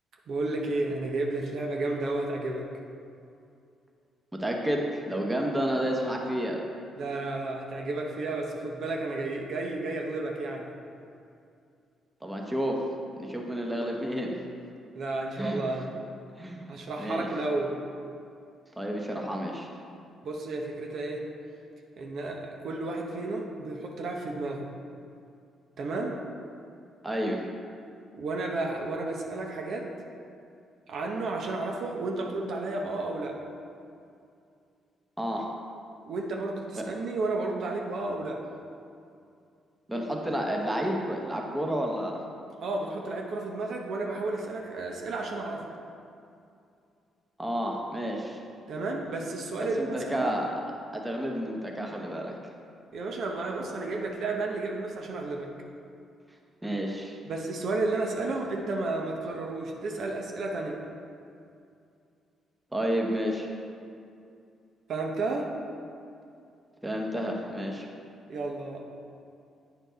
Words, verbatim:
بقول لك ايه، انا جايب لك لعبه جامده قوي هتعجبك. متأكد؟ لو جامدة أنا دايس معاك فيها. لا لا لا، هتعجبك فيها، بس خد بالك انا جاي جاي جاي اغلبك يعني. طب هنشوف نشوف من اللي أغلب مين. لا ان شاء الله انا. هشرحها لك ماشي. الاول. طيب اشرحها. ماشي. بص، هي فكرتها ايه؟ ان كل واحد فينا بيحط لاعب في دماغه. تمام. أيوه. وانا ب... وانا بسالك حاجات عنه عشان اعرفه، وانت بترد عليا باه او لا. اه. وانت برضو ب- بتسالني وانا برد عليك باه او لا. بنحط لع- لعيب لعب كورة ولا؟ اه، بتحط لعيب كوره في دماغك وانا بحاول اسالك اسئله عشان اعرفه. اه ماشي. تمام، بس السؤال بس اللي انت انت كا تساله. هتغلبني انت كا خلي بالك. يا باشا، ما بص، انا جايب لك لعبه، انا اللي جايب نفسي عشان اغلبك. ماشي. بس السؤال اللي انا اساله انت ما ما تكرروش، تسال اسئله تانية. طيب ماشي. فهمتها؟ فهمتها. ماشي. يلا بقى.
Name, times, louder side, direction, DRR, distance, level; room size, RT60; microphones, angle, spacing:
voice 1, 0.3-2.7 7.0-10.7 14.9-15.9 16.7-17.8 20.2-21.2 22.0-24.7 25.8-26.2 28.1-29.9 30.9-33.4 36.1-38.4 42.6-45.7 48.7-50.3 52.9-55.5 57.3-60.8 64.9-65.5 68.3-68.8, right 2 dB, 65° right, 0 dB, 0.8 m, -32 dB
voice 2, 4.4-6.6 12.2-12.8 13.2-14.3 15.4-15.6 16.4-17.3 18.8-19.7 27.0-27.4 35.2-35.5 36.8-36.9 39.9-42.2 47.4-48.4 49.8-50.5 50.9-52.3 56.6-57.2 62.7-63.5 66.8-67.9, equal, 10° right, 0 dB, 0.9 m, -30 dB
8.9 x 4.5 x 4.0 m, 2.5 s
cardioid pair, 90°, 0 cm